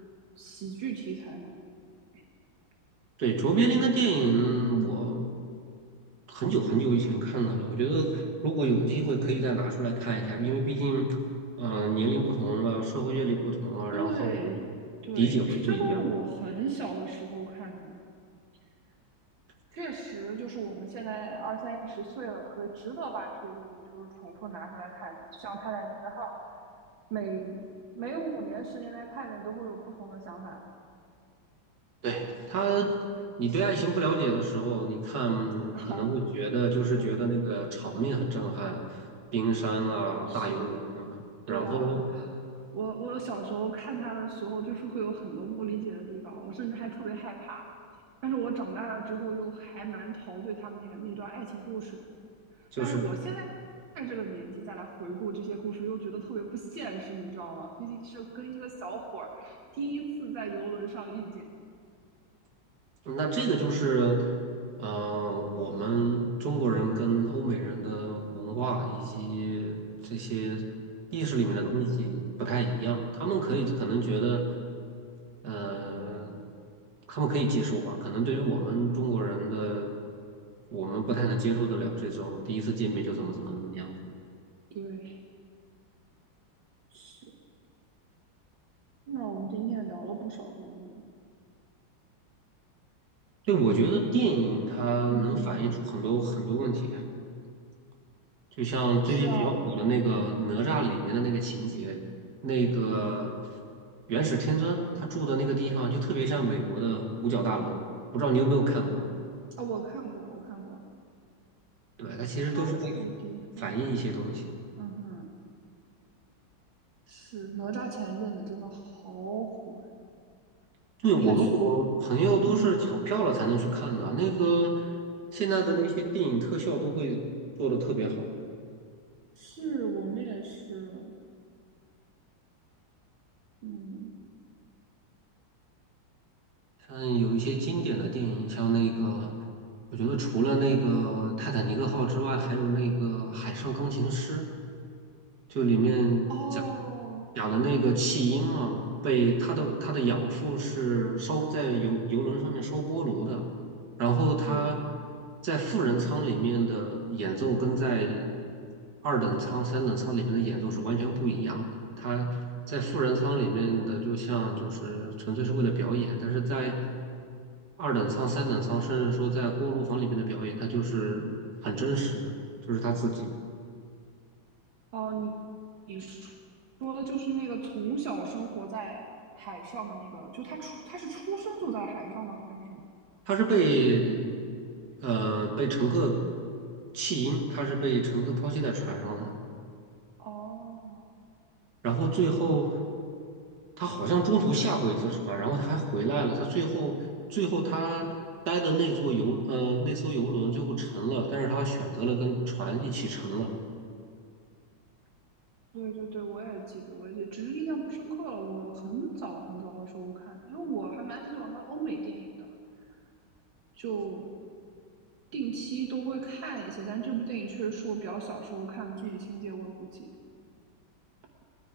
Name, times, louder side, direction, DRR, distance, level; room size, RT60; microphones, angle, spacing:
voice 1, 0.4-1.5 2.1-2.2 13.9-14.7 15.0-18.0 19.7-26.5 27.1-27.6 28.0-30.6 35.7-36.1 37.0-37.5 40.3-40.7 41.4-42.4 42.7-47.6 48.2-52.0 52.6-53.4 54.0-61.4 71.4-71.7 84.7-85.2 86.9-87.3 89.1-91.0 95.1-95.7 99.1-100.4 102.8-103.2 109.6-110.8 112.4-113.8 114.8-115.3 117.1-119.9 121.1-121.5 122.4-122.8 125.5-125.7 129.4-131.1 133.6-134.1 146.3-147.2 154.5-154.7 174.9-175.3 175.9-176.4 176.8-179.0 179.4-182.9 190.2-191.1 205.7-212.5 213.8-214.3 215.3-220.1, right 6 dB, 70° right, 0 dB, 1.9 m, -36 dB
voice 2, 3.2-5.3 6.3-11.2 11.6-14.4 15.2-16.1 32.0-32.9 33.4-38.8 39.3-42.0 52.7-53.0 63.1-64.3 64.8-70.7 71.1-74.5 75.4-76.4 77.1-79.9 80.7-84.0 93.5-97.0 98.6-102.0 102.4-103.3 104.1-107.8 108.1-109.1 112.0-113.0 113.6-114.6 121.0-124.9 125.3-127.2 127.6-128.3 136.9-139.3 139.9-144.5 145.5-146.6 147.4-153.5 154.0-154.8 155.4-158.3 159.0-161.7 162.0-162.4 162.7-166.8 167.8-172.4 172.7-173.3 183.3-184.4 185.0-186.2 186.9-189.3 191.8-192.8 193.8-197.0 197.3-198.1 198.5-203.5, right 3 dB, 50° right, 1 dB, 2.0 m, -28 dB
18.5 x 13.0 x 4.9 m, 2.2 s
omnidirectional pair, 2.2 m